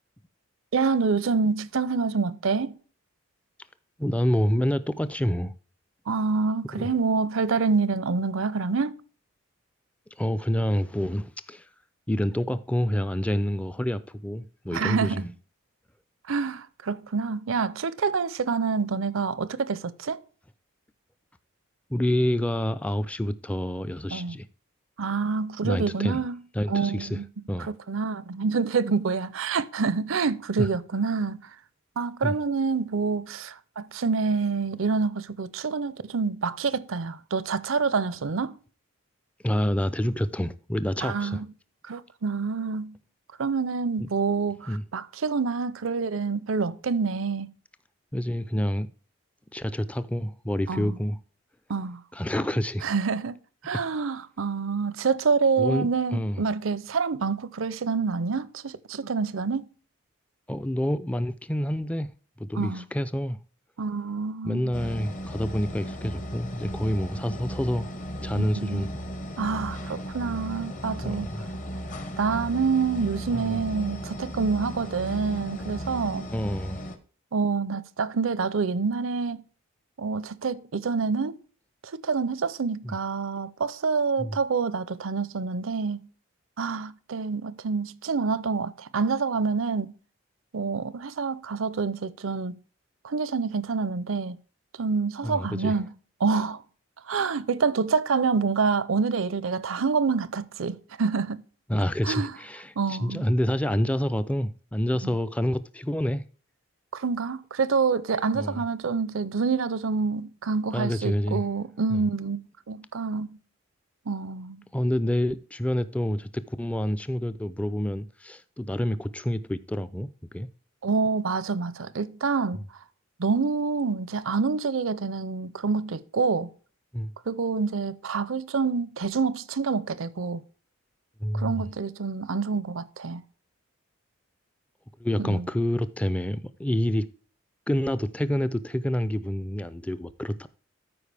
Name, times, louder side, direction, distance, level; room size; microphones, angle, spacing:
voice 1, 0.7-2.8 6.1-9.0 14.7-15.3 16.3-20.2 24.1-24.4 25.0-26.4 26.7-27.2 27.6-31.5 32.0-38.6 41.0-41.5 41.8-43.0 43.4-47.5 50.7-51.0 51.7-52.0 52.8-59.7 62.6-62.8 63.8-64.7 68.3-68.9 69.4-71.3 72.2-76.3 77.3-79.4 80.0-81.4 81.8-86.1 86.6-90.0 90.5-92.6 93.0-94.4 94.8-95.9 96.2-96.6 97.1-101.5 102.0-102.3 102.8-103.3 105.0-105.2 106.9-113.4 114.1-114.6 120.8-122.8 123.2-126.5 127.3-130.4 131.3-133.2 135.2-135.5, right 5 dB, 75° right, 0.6 m, -27 dB
voice 2, 4.0-5.5 6.8-6.9 10.2-11.7 12.1-15.3 21.9-24.5 25.6-26.2 26.6-27.2 27.5-27.7 30.6-30.7 32.2-32.3 39.4-41.4 44.0-44.1 44.7-44.8 48.1-48.9 49.5-51.2 52.1-52.9 55.6-56.4 60.5-62.1 62.4-63.4 64.4-67.9 68.2-68.9 71.0-71.4 73.3-73.6 76.3-76.8 82.8-83.0 84.2-84.4 95.2-95.7 101.7-106.2 108.3-108.6 110.7-111.4 111.9-112.1 114.7-120.5 126.9-127.1 131.2-131.7 135.0-137.1 137.7-140.5, equal, 5° left, 0.3 m, -28 dB
sound 1, 64.7-77.0, equal, 35° left, 0.8 m, -36 dB
13.0 x 5.0 x 3.3 m
head